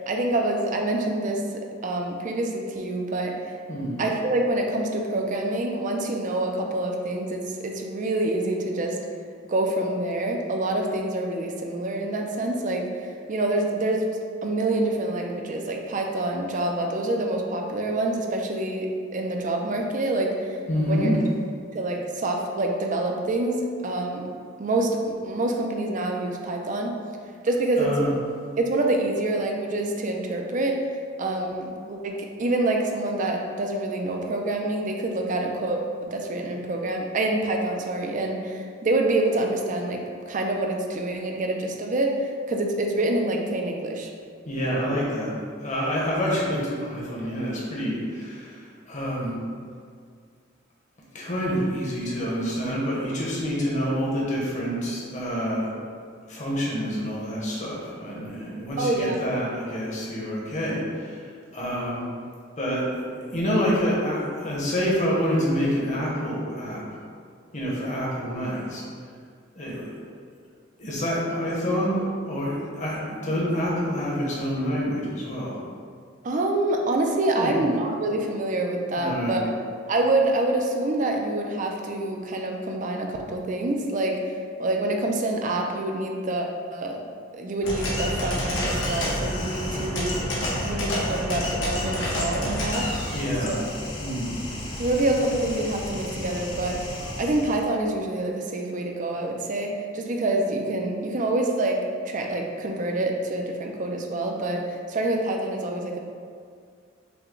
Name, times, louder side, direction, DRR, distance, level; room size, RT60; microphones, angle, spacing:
voice 1, 0.1-1.4 1.8-3.5 4.0-9.0 9.5-12.8 13.3-14.0 14.4-18.9 19.1-20.6 20.9-21.1 21.7-23.6 23.8-24.2 24.6-26.9 27.4-27.9 28.6-30.8 31.2-32.1 32.4-35.8 36.1-40.0 40.3-42.1 42.5-44.1 58.8-59.2 76.2-79.4 79.9-84.1 84.6-87.0 87.3-90.3 90.7-92.9 93.5-93.7 94.8-96.8 97.2-101.8 102.0-106.0, right 2 dB, 40° right, 1 dB, 0.5 m, -26 dB
voice 2, 20.7-21.1 27.8-28.1 44.5-45.4 45.6-49.4 51.1-55.7 56.3-61.2 61.5-62.0 62.6-66.8 67.5-68.8 69.6-70.0 70.8-75.6 77.4-77.6 79.0-79.4 93.1-93.6 94.0-94.3, equal, 40° left, -5 dB, 1.1 m, -27 dB
sound 1, 87.6-97.6, left 1 dB, 70° left, 1.1 m, -30 dB
5.8 x 2.2 x 3.8 m, 2.1 s
head